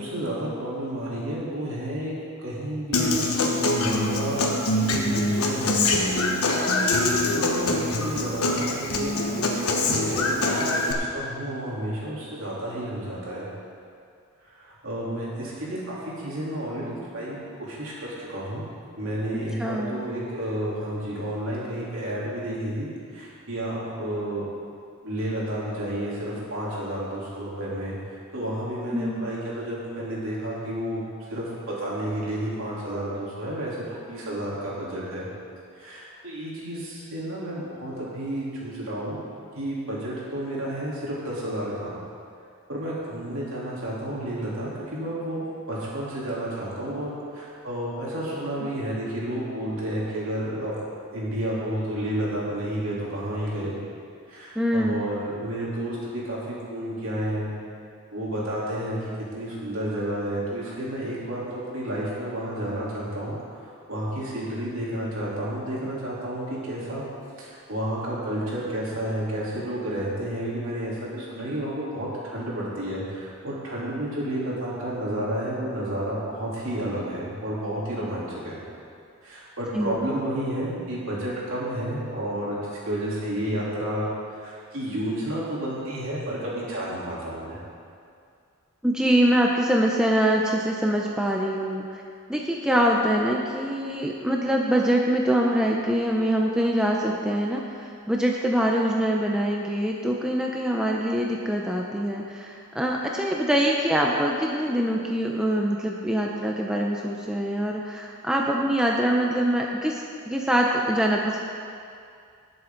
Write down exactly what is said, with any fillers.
सबसे ज़्यादा प्रॉब्लम आ रही है वो है कहीं भी अ, जो है एक सबसे ज़्यादा एक जो दूसरा हूँ वो हमेशा उससे ज़्यादा ही लग जाता है। अ, मैं इसके लिए काफ़ी चीज़ें मैं ऑलरेडी ट्राई कोशिश कर चुका हूँ। मैंने एक बार हाँ, तो एक अ, हाँ जी, ऑनलाइन कहीं पे ऐड भी देखी थी कि आप अ, लेह लद्दाख जाइए सिर्फ़ पाँच हज़ार दो सौ रुपए में। तो वहाँ भी मैंने हुँ, अप्लाई किया, तो जब मैंने देखा कि वो सिर्फ़ बताने के लिए ही पाँच हज़ार दो सौ है, वैसे तो बीस हज़ार का बजट है। तो ये चीज़ से ना मैं बहुत अभी जूझ रहा हूँ कि बजट तो मेरा है सिर्फ़ दस हज़ार का। पर मैं घूमने जाना चाहता हूँ लेह लद्दाख, क्योंकि मैं वो बचपन से जाना चाहता हूँ। और अ, ऐसा सुना भी है, देखिए लोग बोलते हैं कि अगर आप इंडिया हो तो लेह लद्दाख नहीं गए तो कहाँ ही गए। हुँ, और मेरे दोस्त भी काफ़ी घूम के आए हैं, वो बताते हैं कि कितनी सुंदर जगह है, तो इसलिए मैं एक बार तो अपनी लाइफ में वहाँ जाना चाहता हूँ। वहाँ की सीनरी देखना चाहता हूँ, देखना चाहता हूँ कि कैसा वहाँ का कल्चर कैसा है, कैसे लोग रहते हैं, क्योंकि मैंने ऐसा भी सुना है कि वहाँ पे बहुत ठंड पड़ती है। और ठंड में जो लेह लद्दाख का नज़ारा है, वो नज़ारा बहुत ही अलग है और बहुत ही रोमांचक है। बट जी, प्रॉब्लम वही है कि बजट कम है, और जिसकी वजह से ये यात्रा की योजना तो बनती है पर कभी जा नहीं पाता हूँ मैं। जी, मैं आपकी समस्या ना अच्छे से समझ पा रही हूँ। देखिए क्या होता है ना कि मतलब बजट में तो हम रह के हमें हम कहीं जा सकते हैं ना, बजट से बाहर योजनाएँ बनाएँगे तो कहीं न कहीं हमारे लिए दिक्कत आती है। अ, अच्छा ये बताइए कि आप कितने दिनों की अ, मतलब यात्रा के बारे में सोच रहे हैं? और आप अपनी यात्रा में मतलब मैं किस के साथ जाना पसंद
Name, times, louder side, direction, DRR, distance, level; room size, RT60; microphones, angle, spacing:
voice 1, 0.0-2.1 2.4-3.3 3.7-5.8 7.2-13.5 14.4-18.7 19.0-24.4 25.0-35.3 35.8-39.2 39.5-42.0 42.7-50.7 51.1-53.8 54.3-57.5 58.1-59.0 59.3-63.4 63.6-67.0 67.4-78.6 79.2-87.6, right 1 dB, 60° right, -7 dB, 3.4 m, -31 dB
Human voice / Acoustic guitar, 2.9-10.9, left 2 dB, 75° left, 1.3 m, -24 dB
voice 2, 19.3-20.0 28.9-29.3 48.6-48.7 54.6-54.9 79.7-80.1 88.8-92.0 92.3-111.4, equal, 5° right, -1 dB, 0.6 m, -24 dB
18.5 x 7.8 x 4.0 m, 2.4 s
head